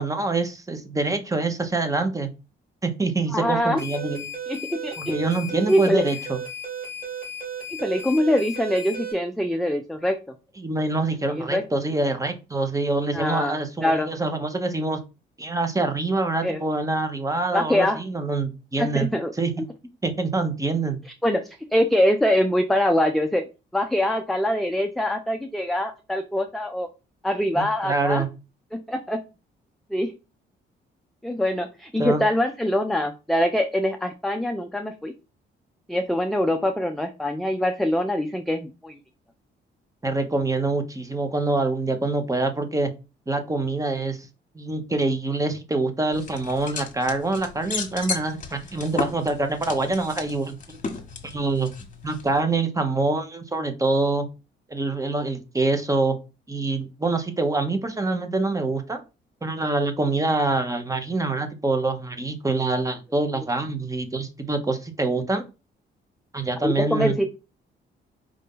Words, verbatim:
no, es, es derecho, es hacia adelante. Y se Ah, confundía porque, porque ellos no entienden pues híjole, derecho. híjole, ¿y cómo le dicen ellos si quieren seguir derecho? Recto. Y me- nos dijeron Seguir recto. recto, sí, de recto, sí, o le decimos, Ah, a su, o claro, sea, famoso que decimos, ir hacia arriba, ¿verdad? es Tipo en la arribada o algo bajear. así, no, no entienden, sí, no entienden. Bueno, es que ese es muy paraguayo, ese bajea acá a la derecha hasta que llega a tal cosa o arriba acá. Claro, Sí, qué bueno. ¿Y qué pero tal Barcelona? La verdad que en, a España nunca me fui. Sí, estuve en Europa, pero no a España. Y Barcelona dicen que es muy lindo. te recomiendo muchísimo cuando algún día cuando pueda porque la comida es increíble. Si te gusta el jamón, la carne, bueno, la carne en verdad prácticamente vas a encontrar carne paraguaya nomás ahí. Bueno. Pero la carne, el jamón, sobre todo, el, el, el queso y bueno, si te, gu- a mí personalmente no me gusta, pero la, la comida marina, ¿verdad? Tipo los mariscos y la, la, todas las gambas y todo ese tipo de cosas, si te gustan, allá Ahí te también. convencí.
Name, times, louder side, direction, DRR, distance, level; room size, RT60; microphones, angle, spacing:
voice 1, 0.0-2.3 2.8-4.3 5.0-6.4 10.6-15.0 15.4-19.1 19.4-19.6 20.0-21.0 27.6-28.3 32.0-32.2 40.0-42.9 43.3-44.3 44.5-50.8 51.2-51.7 52.0-54.3 54.7-56.2 56.5-59.0 59.4-65.4 66.3-67.2, right 3 dB, 15° right, 7 dB, 0.9 m, -25 dB
voice 2, 3.3-3.8 4.5-5.1 5.7-6.0 7.7-10.2 11.3-11.6 13.1-14.1 16.4-16.6 17.5-18.0 18.8-19.3 19.6-19.7 21.2-21.4 21.7-23.4 23.7-26.9 27.2-28.2 28.7-29.2 29.9-30.1 31.2-35.1 35.9-38.9 66.6-67.3, left 1 dB, ahead, 5 dB, 0.4 m, -23 dB
sound 1, 3.8-9.1, right 2 dB, 45° right, 2.7 m, -34 dB
sound 2, 46.1-52.4, left 5 dB, 40° left, 1.2 m, -35 dB
4.9 x 2.7 x 3.7 m, 0.28 s
cardioid pair, 90°, 20 cm